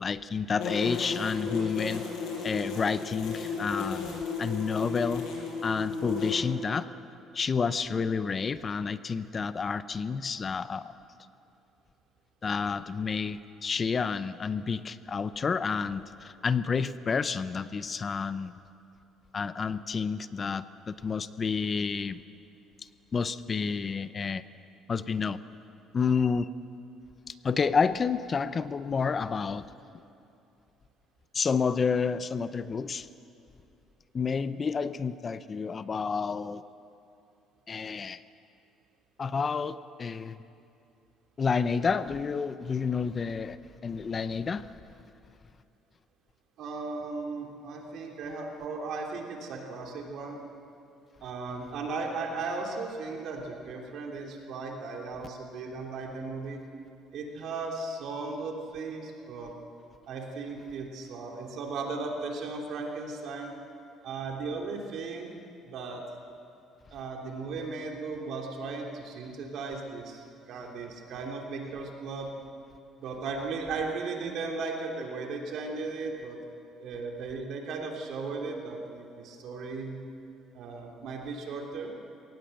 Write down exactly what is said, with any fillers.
like in that age, and women uh, writing um, a novel and publishing that. She was really brave, and I think that are things that uh, that make she an, an big author and and brave person. That is an and, and things that that must be must be uh, must be known. Mm, okay, I can talk about more about some other some other books. Maybe I can talk you about uh, about uh, Lineada. Do you do you know the uh, Lineada? Um, I think I have. Oh, I think it's a classic one. Um, and I, I, I also think that your girlfriend is right. I also didn't like the movie. It has some good things, but I think it's uh, it's a bad adaptation of Frankenstein. Uh, the only thing that uh, the movie made good was trying to synthesize this ki- this kind of mixed plot, but I really I really didn't like it the way they changed it. But uh, they they kind of showed it that the, the story uh, might be shorter.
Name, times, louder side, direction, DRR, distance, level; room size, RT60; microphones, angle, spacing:
voice 1, 0.0-2.0 2.4-5.2 5.6-6.9 7.3-10.8 12.4-18.5 19.3-22.2 23.1-24.4 24.9-25.4 25.9-26.5 27.3-29.7 31.3-33.1 34.1-36.6 37.7-38.2 39.2-40.4 41.4-43.6 43.8-44.7, left 5 dB, 30° left, 14 dB, 0.6 m, -30 dB
sound 1, 0.6-6.3, left 5 dB, 70° left, 6.9 m, -34 dB
voice 2, 46.6-50.4 51.2-56.6 57.1-59.5 60.1-63.5 64.0-65.3 65.6-66.0 66.9-72.3 73.0-76.4 76.8-80.0 80.5-81.9, right 3 dB, 60° right, 1 dB, 3.1 m, -36 dB
21.5 x 18.5 x 7.9 m, 2.6 s
cardioid pair, 140°, 0 cm